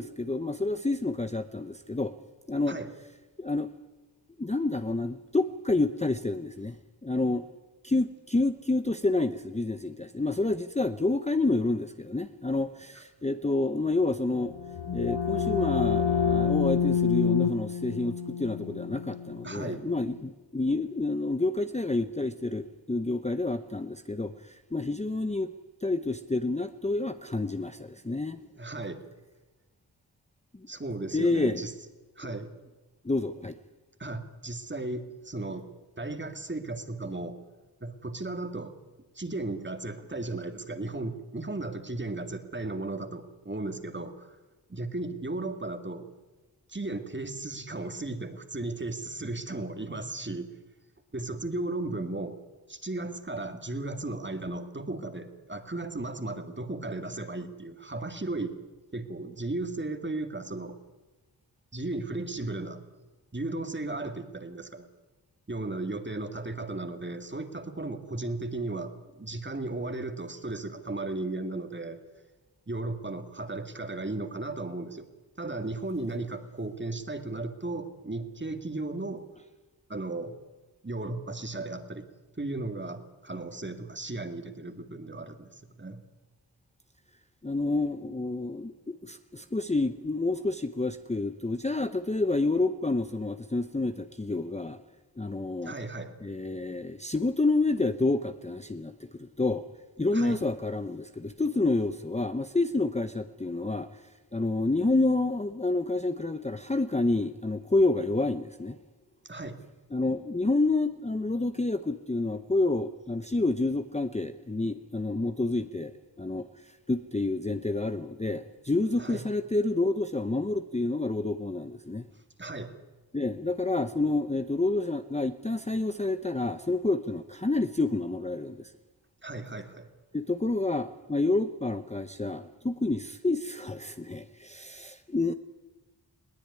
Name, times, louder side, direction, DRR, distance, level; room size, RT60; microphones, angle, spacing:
voice 1, 0.0-2.1 2.5-3.1 3.4-3.7 4.4-6.7 7.0-7.5 7.8-14.5 14.9-25.5 25.8-28.4 31.1-31.6 32.2-32.4 33.0-33.5 87.4-94.8 95.2-95.8 96.2-99.6 100.0-104.0 104.3-108.8 109.9-115.9 116.2-116.5 116.9-122.1 123.1-128.7 130.1-135.3, left 2 dB, 15° left, 9 dB, 0.7 m, -29 dB
sound 1, 14.5-20.0, left 7 dB, 90° left, 1.1 m, -28 dB
voice 2, 19.4-19.9 28.6-29.0 30.7-31.7 32.2-32.5 34.0-35.7 36.0-37.4 37.8-38.7 39.2-44.4 44.7-46.1 46.7-50.5 51.1-52.4 52.7-58.6 58.9-60.8 61.7-62.8 63.3-64.9 65.5-72.0 72.7-75.1 75.4-79.2 79.9-80.3 80.8-82.1 82.4-86.0 95.6-96.1 100.1-100.4 109.3-109.6 119.0-119.2 122.4-122.7 129.2-129.9, right 2 dB, 25° right, 7 dB, 2.0 m, -35 dB
21.0 x 18.5 x 9.6 m, 1.2 s
wide cardioid pair, 95°, 42 cm